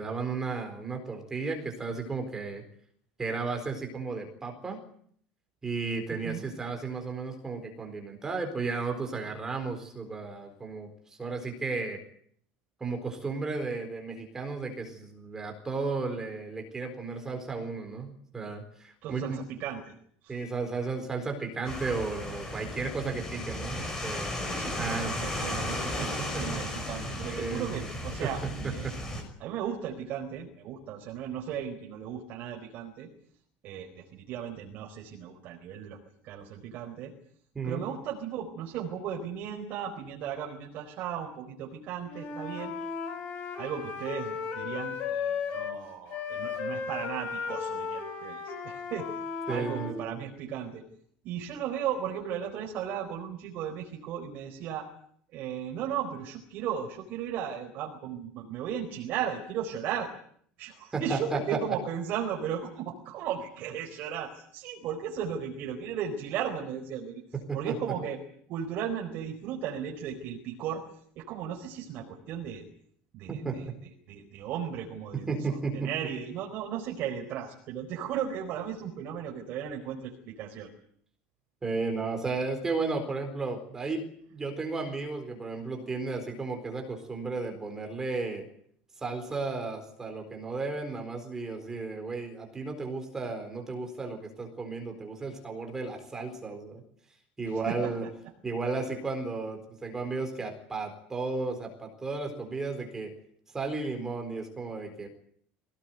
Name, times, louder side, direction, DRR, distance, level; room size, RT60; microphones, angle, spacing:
voice 1, 0.0-2.6 3.2-4.8 5.6-12.0 12.8-19.4 20.3-24.3 24.8-25.2 25.7-26.6 27.2-27.8 28.2-28.3 28.8-29.0 37.5-37.8 49.5-50.2 60.9-61.6 67.3-67.7 73.3-73.8 75.1-75.9 81.6-88.5 89.0-96.8 97.4-98.1 98.4-103.1 103.5-105.1, right 4 dB, 10° right, 3 dB, 4.2 m, -34 dB
voice 2, 6.1-6.5 19.0-19.8 20.2-20.4 24.4-28.9 29.4-33.1 33.6-36.0 36.2-37.1 37.6-42.7 43.6-49.1 49.5-50.8 51.2-54.9 55.3-60.1 60.6-67.2 67.5-68.2 68.5-70.8 71.2-72.6 73.1-73.7 74.1-80.7 97.5-98.1, right 8 dB, 40° right, 2 dB, 4.5 m, -36 dB
sound 1, 21.6-29.2, left 1 dB, 15° left, 5.7 m, -35 dB
Wind instrument woodwind instrument, 42.1-45.8 46.1-49.9, left 5 dB, 45° left, 6.0 m, -35 dB
23.5 x 18.0 x 9.3 m, 0.64 s
cardioid pair, 175°, 4 cm